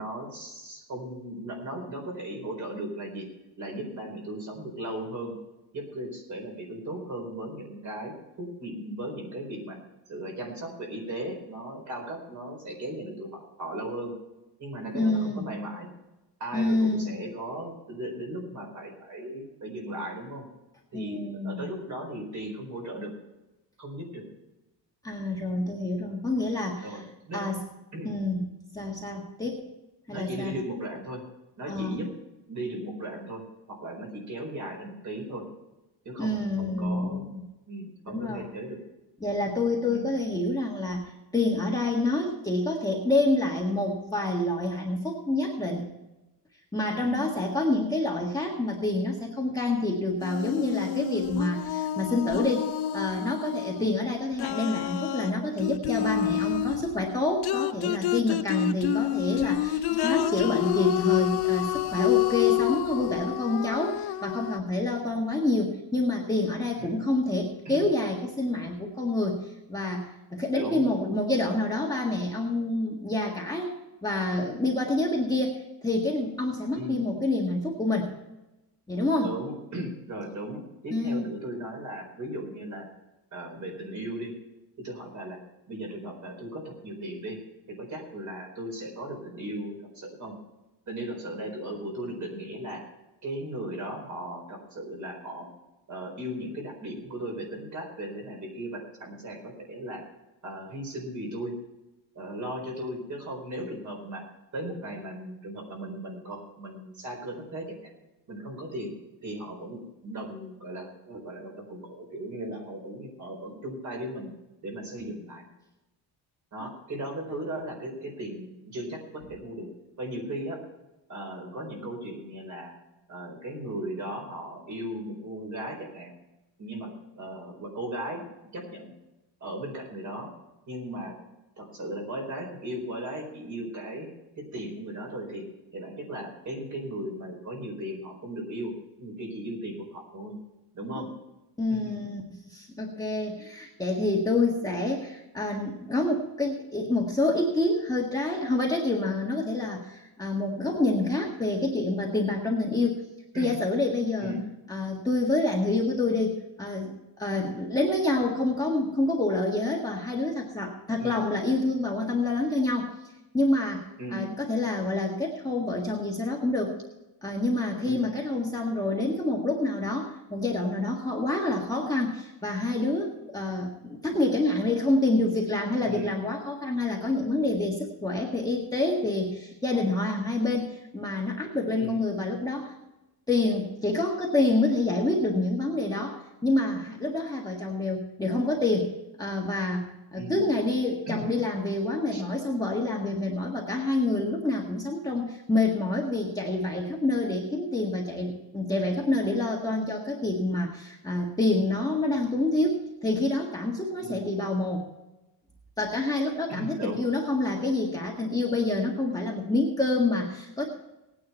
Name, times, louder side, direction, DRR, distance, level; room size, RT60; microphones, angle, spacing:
voice 1, 0.0-3.3 3.6-5.3 5.7-9.8 10.1-14.1 14.6-15.9 16.4-20.4 20.9-23.1 23.8-24.3 26.8-27.4 27.9-28.1 30.1-31.2 31.6-32.1 32.5-35.5 36.0-37.3 37.7-38.8 39.9-40.1 47.0-47.3 53.8-54.0 66.8-66.9 67.7-67.9 70.6-70.9 76.7-77.0 79.2-82.9 83.3-84.3 84.8-85.4 85.7-87.4 87.7-90.3 90.9-92.8 93.2-95.5 95.9-100.0 100.4-101.5 102.1-104.2 104.5-107.9 108.3-108.9 109.2-114.3 114.6-115.4 116.5-119.7 120.0-120.6 121.1-122.7 123.1-126.1 126.6-126.9 127.2-128.2 128.5-128.9 129.4-130.3 130.7-131.1 131.6-134.1 134.4-135.4 135.7-138.7 139.0-140.4 140.7-141.1 141.7-142.0 153.3-153.5 154.2-154.4 161.0-161.3 164.0-164.3 167.8-168.1 175.8-176.1 181.8-182.0 190.2-190.5 191.1-191.3 192.1-192.2 204.0-204.3 206.5-207.0, right 1 dB, 40° right, 2 dB, 4.5 m, -37 dB
voice 2, 14.9-15.4 16.5-17.2 20.9-21.7 25.0-27.0 27.3-27.6 28.0-28.5 28.7-29.7 30.1-30.6 31.7-32.0 36.2-37.5 38.1-38.5 39.2-45.9 46.7-52.7 52.9-78.1 78.9-79.3 80.9-81.2 141.6-142.2 142.5-153.0 153.4-154.4 154.7-162.9 163.3-166.8 167.2-182.7 183.3-188.9 189.2-204.9 205.8-210.7, left 2 dB, 10° left, -2 dB, 1.7 m, -27 dB
sound 1, 50.2-53.9 54.4-64.6, left 13 dB, 65° left, 0.6 m, -28 dB
18.5 x 9.7 x 4.4 m, 1.0 s
cardioid pair, 170°, 42 cm